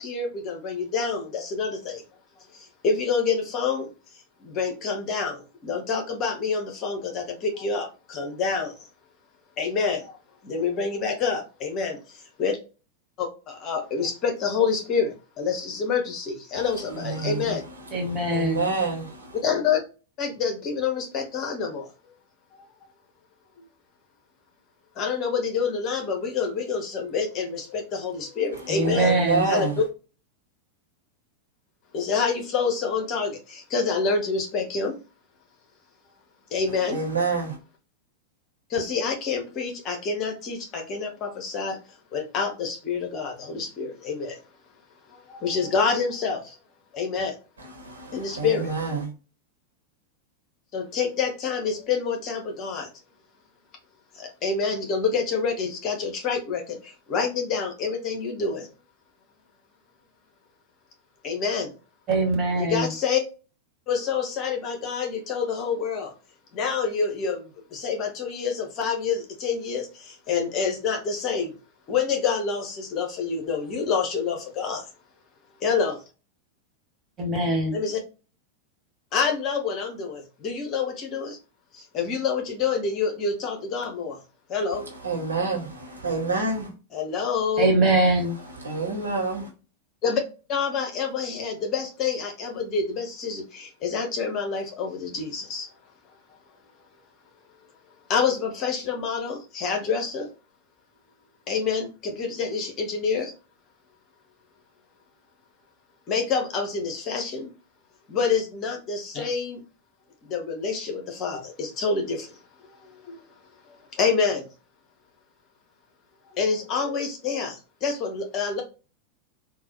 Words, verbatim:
here, we're going to bring you down. That's another thing. If you're going to get a phone, bring, come down. Don't talk about me on the phone because I can pick you up. Come down. Amen. Then we bring you back up. Amen. We oh, uh, respect the Holy Spirit unless it's an emergency. Hello, somebody. Amen. Amen. Amen. We got to respect that. People don't respect God no more. I don't know what they do in the line, but we're going we're gonna submit and respect the Holy Spirit. Amen. Amen. You say, how you flow so on target? Because I learned to respect him. Amen. Amen. Because, see, I can't preach, I cannot teach, I cannot prophesy without the Spirit of God, the Holy Spirit. Amen. Which is God himself. Amen. In the Spirit. Amen. So take that time and spend more time with God. Amen. He's going to look at your record. He's got your track record. Write it down, everything you're doing. Amen. Amen. You got saved. You were so excited by God, you told the whole world. Now you, you're saved by two years or five years, ten years, and, and it's not the same. When did God lost his love for you? No, you lost your love for God. Hello. Amen. Let me say, I love what I'm doing. Do you love what you're doing? If you love what you're doing, then you, you'll talk to God more. Hello. Amen. Amen. Hello. Amen. Amen. The best job I ever had, the best thing I ever did, the best decision is I turned my life over to Jesus. I was a professional model, hairdresser, amen, computer technician, engineer, makeup. I was in this fashion, but it's not the same. The relationship with the Father is totally different. Amen. And it's always there. That's what I love.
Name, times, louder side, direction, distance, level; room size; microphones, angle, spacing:
voice 1, 0.0-2.0 2.8-3.9 4.4-5.4 5.6-8.7 9.6-10.1 10.4-12.0 12.4-12.6 13.2-17.6 19.4-19.8 20.2-21.9 25.0-29.1 29.5-29.8 31.9-34.9 36.5-37.0 38.7-41.8 42.1-44.4 45.3-46.4 46.9-47.3 48.1-48.7 50.7-52.9 54.2-56.8 57.1-58.7 61.2-61.7 62.6-63.2 63.9-66.1 66.5-67.4 67.7-69.9 70.3-71.5 71.9-74.8 75.6-76.0 77.7-78.0 79.1-81.4 81.9-84.2 84.5-84.8 86.9-87.7 90.0-90.2 90.5-95.7 98.1-100.2 101.5-103.3 106.1-107.5 108.1-109.6 110.3-112.3 113.1-113.2 114.0-114.4 116.4-118.6, left 5 dB, 35° left, 1.0 m, -27 dB
voice 2, 16.9-17.5 17.8-19.3 28.8-29.8 36.9-37.6 47.6-49.1 84.7-86.7 88.6-89.4, right 4 dB, 75° right, 1.2 m, -28 dB
voice 3, 17.9-18.6 28.7-29.5 62.1-62.9 77.2-77.8 87.6-88.4, right 2 dB, 25° right, 1.5 m, -22 dB
3.8 x 2.3 x 3.0 m
figure-of-eight pair, 90°, 0 cm